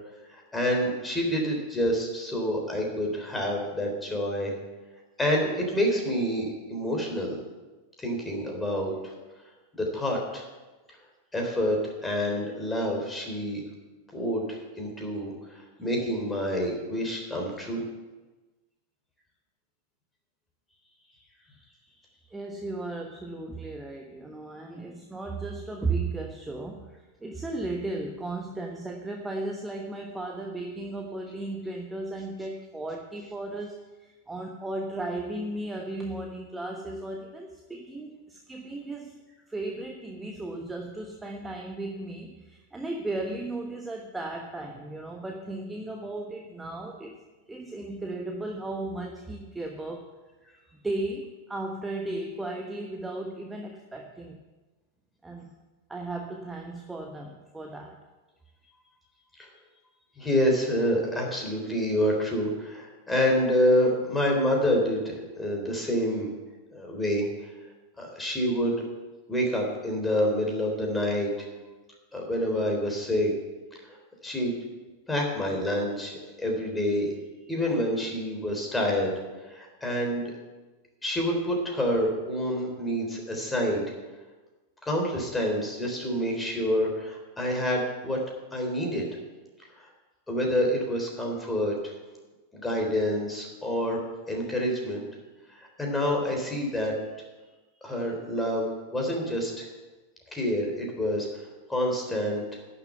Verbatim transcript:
and she did it just so I could have that joy. And it makes me emotional thinking about the thought, effort, and love she poured into making my wish come true. Yes, you are absolutely right, you know, and it's not just a big gesture, it's a little constant sacrifices like my father waking up early in winters and get forty for us on or driving me early morning classes or even speaking skipping his favorite T V shows just to spend time with me. And I barely noticed at that time, you know, but thinking about it now, it's it's incredible how much he gave up day after day quietly without even expecting, and I have to thanks for them for that. Yes, uh, absolutely, you are true. And uh, my mother did uh, the same uh, way. Uh, she would wake up in the middle of the night uh, whenever I was sick. She'd pack my lunch every day, even when she was tired, and she would put her own needs aside countless times just to make sure I had what I needed, whether it was comfort, guidance, or encouragement. And now I see that her love wasn't just care, it was constant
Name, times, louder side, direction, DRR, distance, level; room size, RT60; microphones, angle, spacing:
voice 1, 0.3-4.6 5.2-7.4 8.0-9.1 9.7-10.4 11.3-13.6 14.1-17.8 59.4-59.5 60.2-66.3 66.7-67.5 68.0-68.8 69.3-71.5 72.1-73.3 73.7-74.0 74.2-74.6 75.1-77.1 77.5-79.1 79.5-80.2 81.0-83.8 84.8-89.1 89.8-89.9 90.3-91.9 92.5-94.0 94.3-95.1 95.5-96.9 97.8-99.7 100.3-102.6, equal, 10° left, 1 dB, 3.7 m, -27 dB
voice 2, 22.3-26.9 27.2-39.1 39.5-47.2 47.5-50.1 50.8-54.4 55.2-55.5 55.9-58.0, right 2 dB, 10° right, 1 dB, 1.2 m, -35 dB
11.5 x 7.1 x 9.3 m, 1.2 s
figure-of-eight pair, 90°, 0 cm